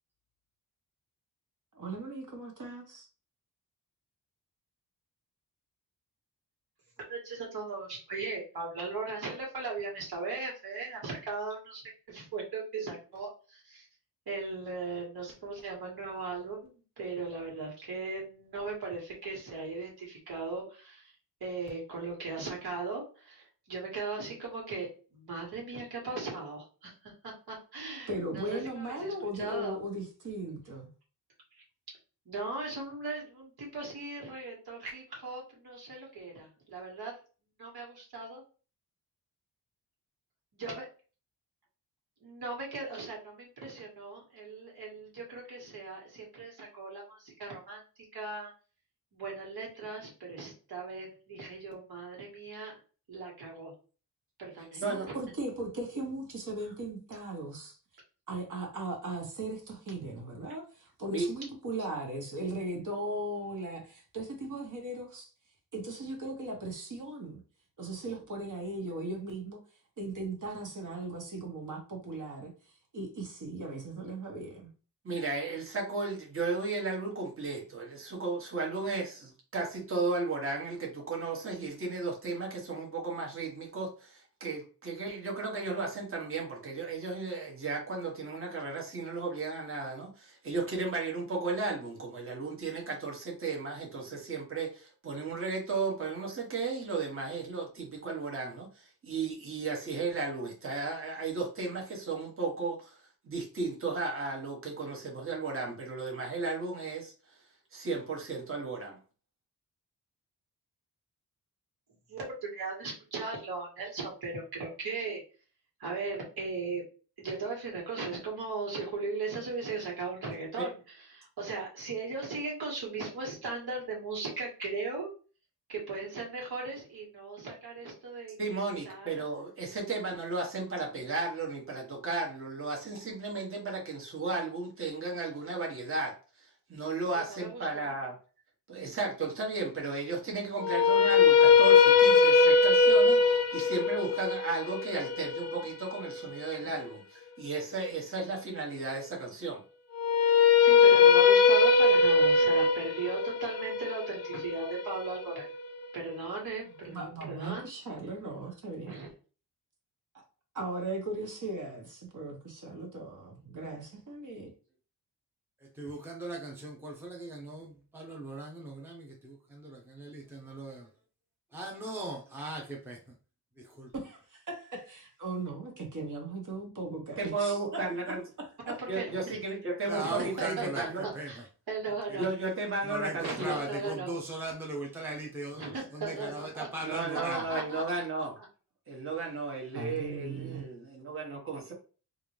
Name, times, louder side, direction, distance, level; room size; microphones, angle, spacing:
voice 1, 1.7-3.1 28.1-30.9 54.7-57.8 58.3-65.3 65.7-67.4 67.8-69.6 70.0-72.5 72.9-74.7 156.9-158.9 160.5-164.5 173.9-177.8 178.7-178.8 189.7-190.6, right 2 dB, 50° right, 1.3 m, -38 dB
voice 2, 7.1-13.9 14.3-21.1 21.4-28.1 28.3-29.8 32.2-37.1 37.6-38.4 40.5-40.9 42.2-47.8 48.1-48.5 49.1-52.8 53.1-53.7 54.4-55.2 112.1-115.2 115.8-116.8 117.2-120.8 121.1-125.1 125.7-128.4 128.8-129.2 137.1-137.9 150.6-155.5 155.9-157.7 158.9-159.1 178.6-179.4 180.0-182.3 183.2-184.1 185.5-186.7 187.1-187.8, right 4 dB, 75° right, 1.7 m, -38 dB
voice 3, 54.8-55.1 61.1-61.3 75.0-107.1 107.7-109.0 120.6-120.7 128.4-138.2 138.7-149.6 177.2-178.2 178.9-181.1 182.2-183.6 186.8-188.4 188.9-191.7, right 3 dB, 35° right, 1.2 m, -34 dB
sound 1, 140.6-146.7 150.0-156.0, left 4 dB, 45° left, 0.4 m, -22 dB
voice 4, 165.8-170.8 171.5-173.0 173.8-173.9 179.9-180.8 181.2-181.3 182.9-185.6 186.3-187.4, right 2 dB, 5° right, 0.7 m, -39 dB
3.8 x 2.6 x 3.2 m
wide cardioid pair, 130°, 39 cm